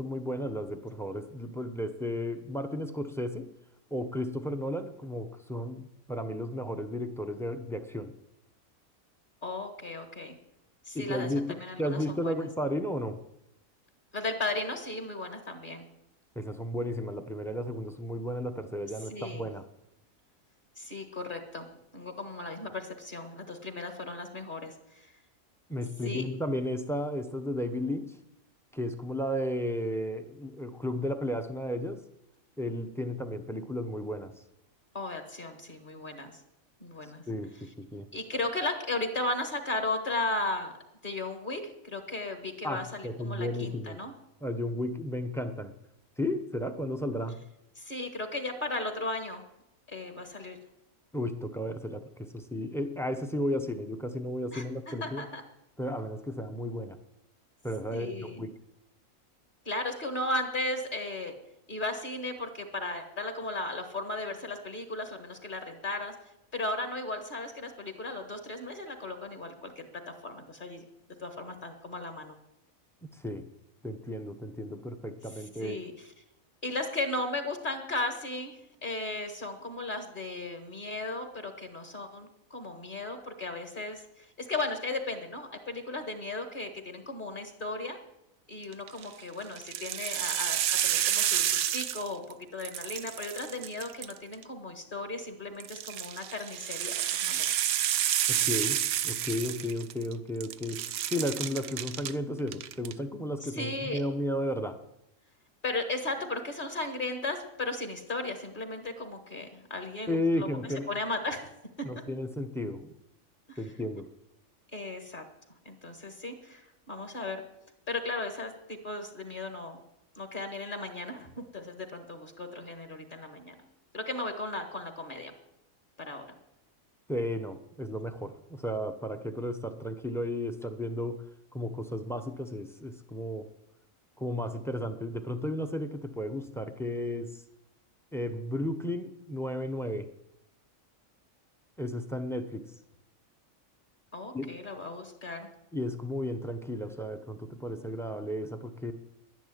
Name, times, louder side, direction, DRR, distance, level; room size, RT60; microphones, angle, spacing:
voice 1, 0.0-3.5 3.9-8.1 10.9-13.2 16.3-19.6 25.7-28.2 28.7-32.0 32.6-34.3 37.3-38.1 42.6-44.0 44.4-45.7 46.2-47.4 51.1-55.3 55.8-57.0 57.6-58.5 73.1-73.5 73.8-75.8 98.3-104.8 110.1-110.9 111.8-112.9 113.6-114.1 127.1-131.2 131.5-133.5 134.2-137.4 138.1-140.1 141.8-142.7 144.3-144.6 145.7-148.9, left 1 dB, ahead, 9 dB, 0.8 m, -34 dB
voice 2, 9.4-10.4 10.9-12.3 14.1-15.9 19.1-19.5 20.8-21.7 21.9-25.1 26.0-26.2 34.9-36.3 36.8-37.2 38.1-40.7 41.0-44.1 47.8-49.4 49.9-50.6 54.5-55.4 57.9-58.4 59.7-61.3 61.7-66.2 66.5-69.9 70.2-70.8 71.2-72.4 75.3-76.1 76.6-88.0 88.5-97.5 103.4-104.0 105.6-111.5 113.5-113.6 114.7-115.2 115.7-117.4 117.9-119.8 120.2-123.6 123.9-125.3 126.0-126.3 144.1-145.5, left 2 dB, 35° left, 5 dB, 1.8 m, -36 dB
sound 1, 88.7-89.1 89.6-92.3 92.6-94.4 95.6-100.1 100.4-102.1 102.5-102.9, right 11 dB, 85° right, 1.1 m, -30 dB
11.5 x 10.5 x 9.3 m, 0.83 s
omnidirectional pair, 1.5 m